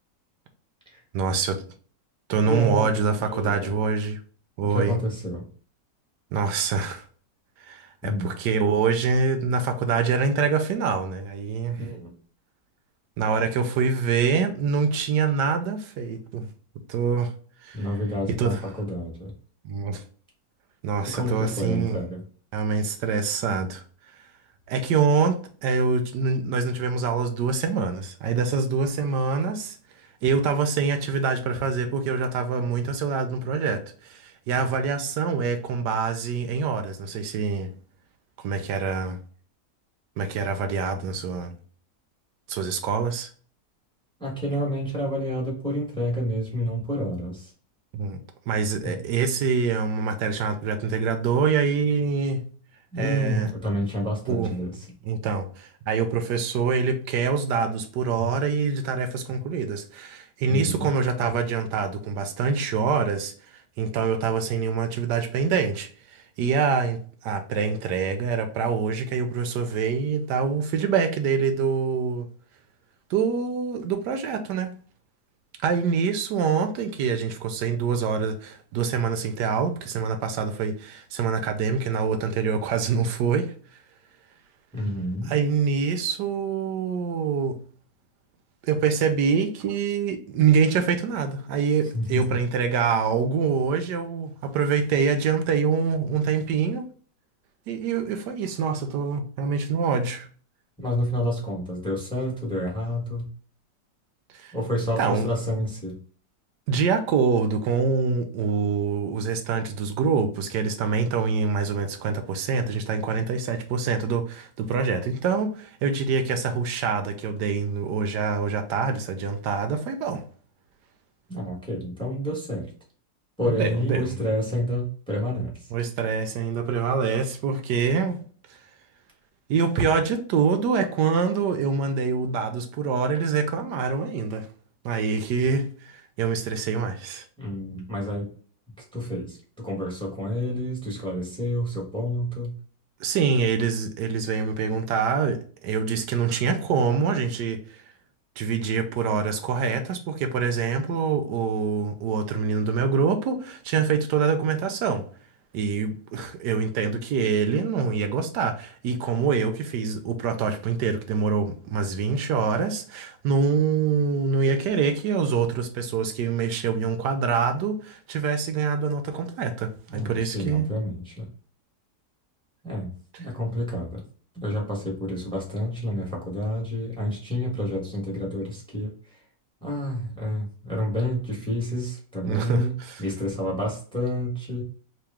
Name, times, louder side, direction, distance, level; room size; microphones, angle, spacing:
voice 1, 1.1-1.6 2.3-4.2 4.6-5.0 6.3-7.0 7.6-11.8 13.2-16.5 16.9-17.3 17.6-17.8 18.3-18.6 19.6-20.0 20.8-22.0 22.5-23.8 24.7-29.8 30.2-37.7 38.4-39.2 40.2-41.6 42.5-43.3 47.9-48.2 48.5-52.4 53.0-53.5 54.3-54.5 55.1-63.3 63.8-72.3 73.1-74.7 75.6-83.5 85.3-87.6 88.6-96.9 97.7-100.3 104.3-104.5 105.0-105.3 106.7-120.2 123.4-124.1 125.7-128.2 129.5-134.5 134.8-137.2 143.0-147.8 148.4-155.0 155.5-170.6 182.2-183.0, right 5 dB, 85° right, 1.2 m, -25 dB
voice 2, 2.4-3.0 3.3-3.7 4.6-5.5 8.0-8.3 11.8-12.1 17.7-19.3 21.0-22.2 44.2-47.5 48.8-49.0 52.9-54.7 60.5-61.0 84.7-85.3 91.9-92.3 100.8-103.3 104.5-105.9 121.3-122.7 123.4-125.7 137.4-138.3 138.9-142.6 169.9-171.3 172.6-172.9 173.2-174.0 174.3-179.2 179.6-182.7 183.0-184.6, equal, 5° left, 1.0 m, -29 dB
3.1 x 3.0 x 3.4 m
omnidirectional pair, 1.8 m